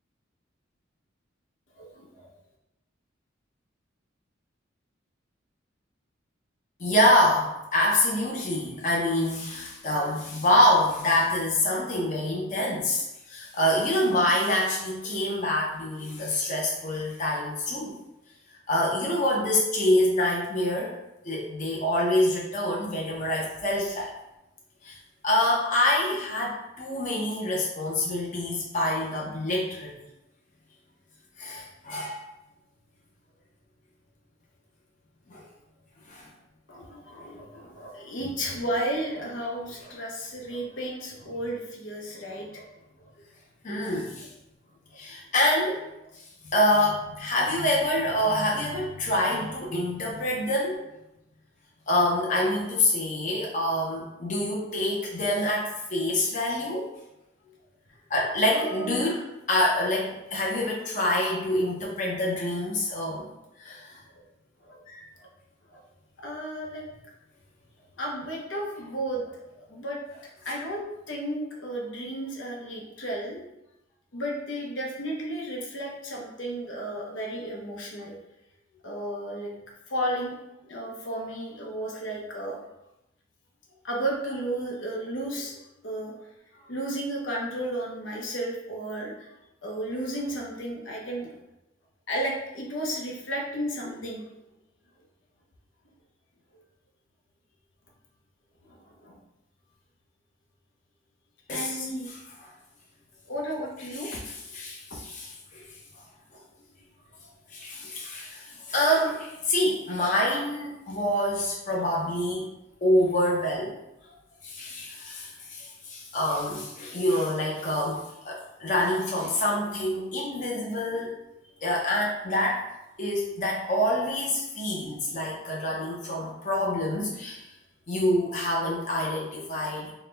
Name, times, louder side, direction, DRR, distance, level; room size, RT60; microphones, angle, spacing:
voice 1, 1.8-2.3 36.7-42.7 58.5-59.2 63.7-63.8 64.1-64.2 64.7-64.8 65.2-65.3 65.7-65.8 66.2-66.8 68.0-70.0 70.4-73.4 74.1-78.1 78.8-79.5 79.9-80.3 80.7-82.6 83.8-85.6 85.8-86.1 86.6-89.1 89.6-91.3 92.1-94.2 98.7-99.2 101.5-102.1 103.3-104.1 104.9-105.0 114.0-114.1, right 1 dB, 75° left, -2 dB, 0.8 m, -33 dB
voice 2, 6.8-17.9 18.5-20.9 21.2-24.1 24.8-25.0 25.2-29.9 31.4-32.2 35.3-35.5 36.1-36.3 43.6-44.3 45.0-45.8 46.1-46.2 46.5-50.8 51.9-56.9 58.1-63.3 63.6-64.0 64.9-65.0 101.5-102.5 103.9-105.6 107.5-112.5 112.8-113.8 114.4-121.2 121.6-122.6 123.0-127.5 127.9-129.9, left 1 dB, 40° left, -3 dB, 0.8 m, -26 dB
4.0 x 2.2 x 3.8 m, 0.90 s
head